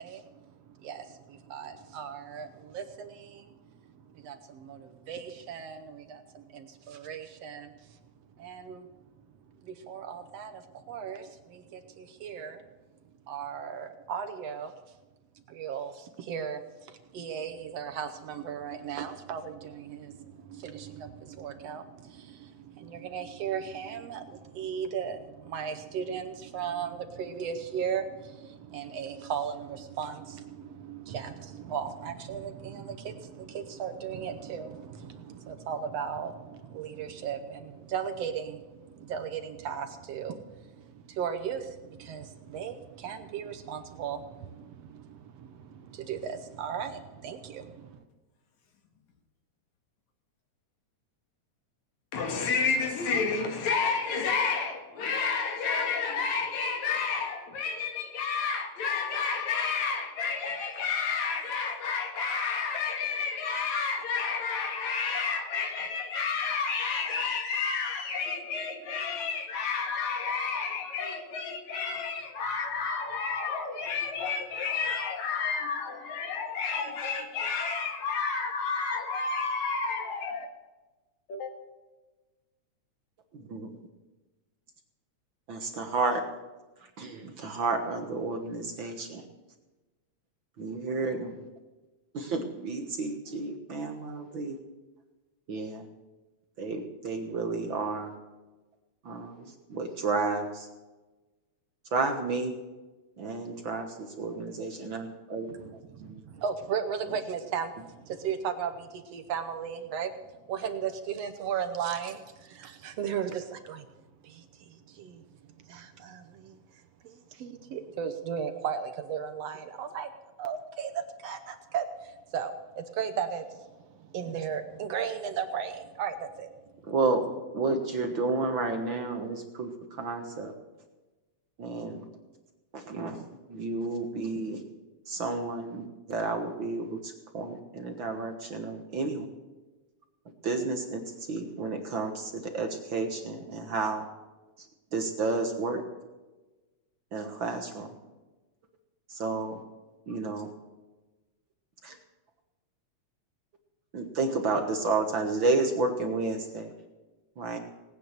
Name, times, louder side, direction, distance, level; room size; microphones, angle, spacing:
voice 1, 0.0-3.6 4.2-8.0 8.4-8.9 9.6-12.6 13.3-14.7 15.5-48.0 105.5-107.7 108.0-110.1 110.5-113.9 114.2-115.2 115.6-116.6 117.0-120.1 120.4-126.5, right 7 dB, 65° right, 1.9 m, -36 dB
voice 2, 52.1-80.5 81.3-81.5, left 5 dB, 75° left, 3.0 m, -30 dB
voice 3, 83.3-83.8 85.5-86.3 87.0-89.2 90.6-91.4 92.1-94.6 95.5-95.9 96.6-98.1 99.0-100.7 101.9-102.5 103.2-105.7 106.0-106.2 126.9-130.5 131.6-132.1 132.7-134.6 135.1-139.2 140.4-141.0 141.3-144.1 144.9-145.8 147.1-147.9 149.1-149.6 150.1-150.5 151.8-152.0 153.9-156.7 157.4-157.6, right 3 dB, 50° right, 1.7 m, -31 dB
18.5 x 9.4 x 6.6 m
omnidirectional pair, 3.3 m